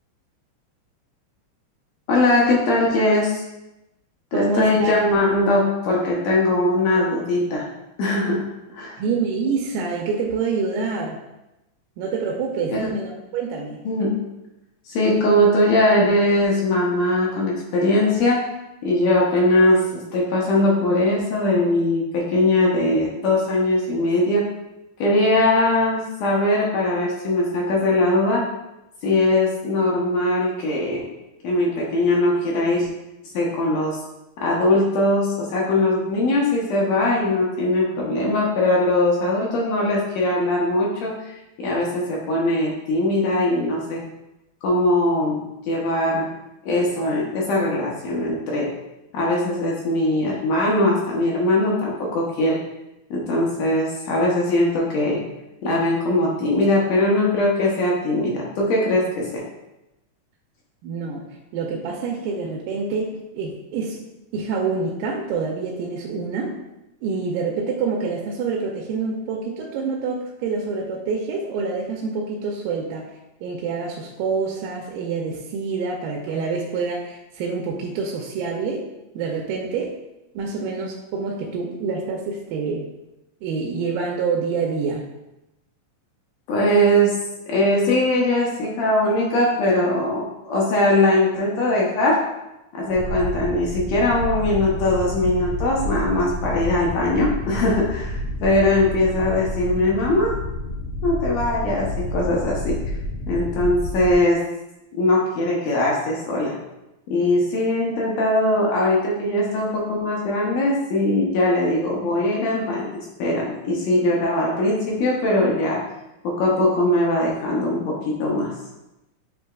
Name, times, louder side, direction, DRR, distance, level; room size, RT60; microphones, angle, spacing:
voice 1, 2.1-3.4 4.3-7.6 8.0-8.5 8.7-9.0 12.7-12.9 13.8-14.2 14.9-18.5 18.8-24.4 25.0-28.4 29.0-31.0 31.4-32.9 33.3-34.0 34.4-41.3 41.6-44.0 44.6-45.4 45.7-46.3 46.6-48.7 49.1-52.6 53.1-55.2 55.6-59.4 86.5-87.2 87.5-92.2 92.7-100.3 101.0-102.8 103.3-104.4 104.9-106.5 107.1-115.8 116.2-118.5, left 1 dB, 75° left, -3 dB, 1.6 m, -20 dB
voice 2, 4.3-4.9 9.0-11.2 12.0-13.8 60.8-64.0 64.3-66.6 67.0-73.1 73.4-78.8 79.2-79.9 80.4-82.9 83.4-85.0, right 4 dB, 85° right, -1 dB, 2.1 m, -26 dB
sound 1, 92.9-104.2, left 1 dB, 60° left, 1.9 m, -29 dB
8.1 x 2.8 x 2.3 m, 0.94 s
omnidirectional pair, 3.8 m